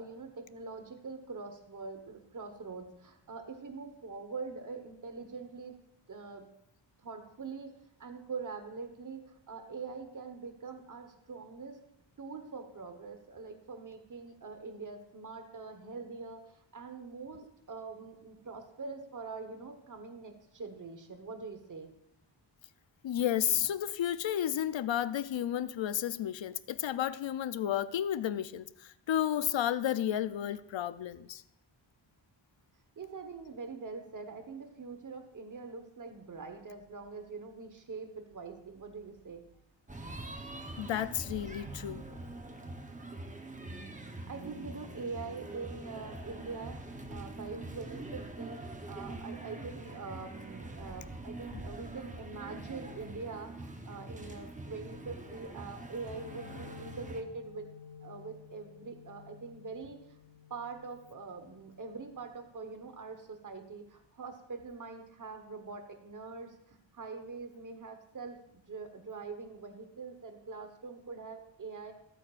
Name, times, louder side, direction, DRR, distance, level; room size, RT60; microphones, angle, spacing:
voice 1, 0.0-5.8 6.1-6.5 7.0-11.8 12.2-21.9 33.0-39.5 43.6-44.0 44.3-57.7 58.0-60.0 60.5-71.9, right 4 dB, 40° right, 6 dB, 1.2 m, -44 dB
voice 2, 23.0-31.4 40.8-42.3 51.5-51.6, left 11 dB, 75° left, 15 dB, 0.6 m, -32 dB
sound 1, 39.9-57.2, right 2 dB, 15° right, 0.9 m, -44 dB
sound 2, 56.1-63.4, left 6 dB, 30° left, 1.6 m, -52 dB
13.5 x 12.5 x 2.5 m, 0.74 s
wide cardioid pair, 120°, 46 cm